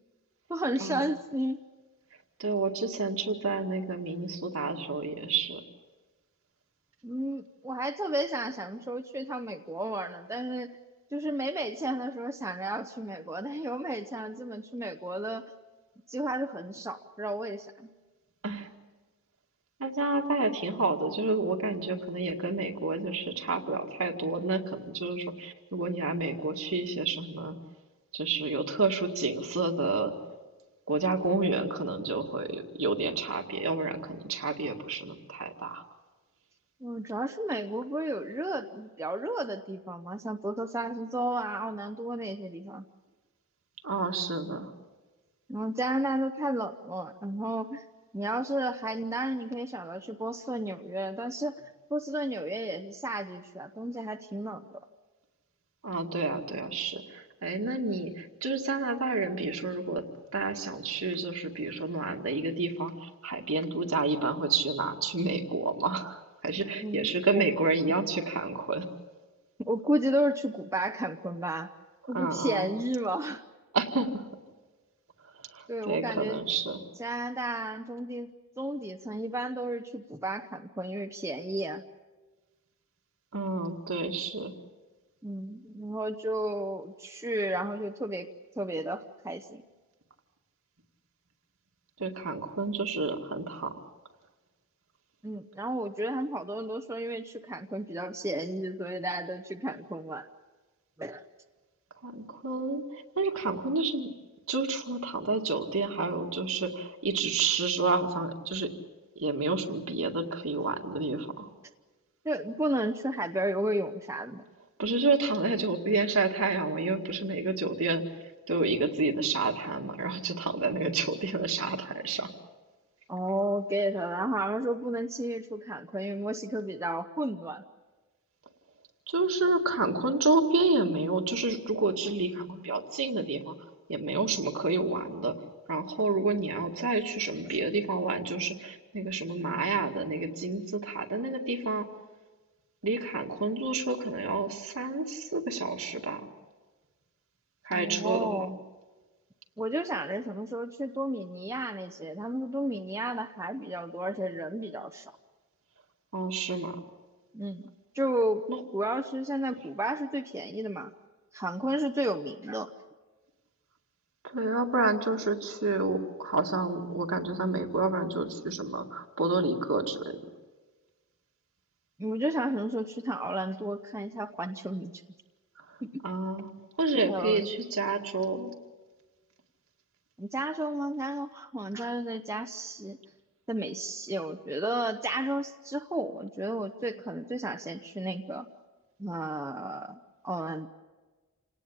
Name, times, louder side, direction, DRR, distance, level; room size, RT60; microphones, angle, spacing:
voice 1, 0.5-1.6 7.0-10.8 11.1-15.4 16.1-17.9 36.8-42.8 45.5-47.9 48.1-51.5 51.9-54.8 66.8-67.4 69.6-71.7 72.1-73.4 75.7-76.4 77.0-81.8 85.2-88.3 88.6-89.6 95.2-100.3 101.0-101.2 112.2-114.4 123.1-127.6 147.7-148.6 149.6-155.1 157.3-158.5 158.7-160.9 161.3-162.7 172.0-174.9 175.8-176.0 177.1-177.5 180.2-183.0 183.5-188.5 189.0-190.0 190.2-190.7, right 1 dB, 15° right, 6 dB, 0.8 m, -33 dB
voice 2, 2.4-5.6 18.4-18.7 19.8-27.5 28.1-30.1 30.9-35.8 43.8-44.7 55.8-60.0 60.3-68.9 72.1-72.7 73.7-74.2 75.5-76.8 83.3-84.6 92.0-93.7 102.0-104.1 104.5-108.7 109.2-111.5 114.8-118.0 118.5-122.3 129.1-133.5 133.9-135.3 135.7-141.9 142.8-146.2 147.6-148.3 156.1-156.8 158.5-158.6 164.2-170.2 176.0-176.5 176.8-178.5, right 3 dB, 75° right, 3 dB, 2.1 m, -29 dB
28.0 x 18.5 x 8.8 m, 1.3 s
head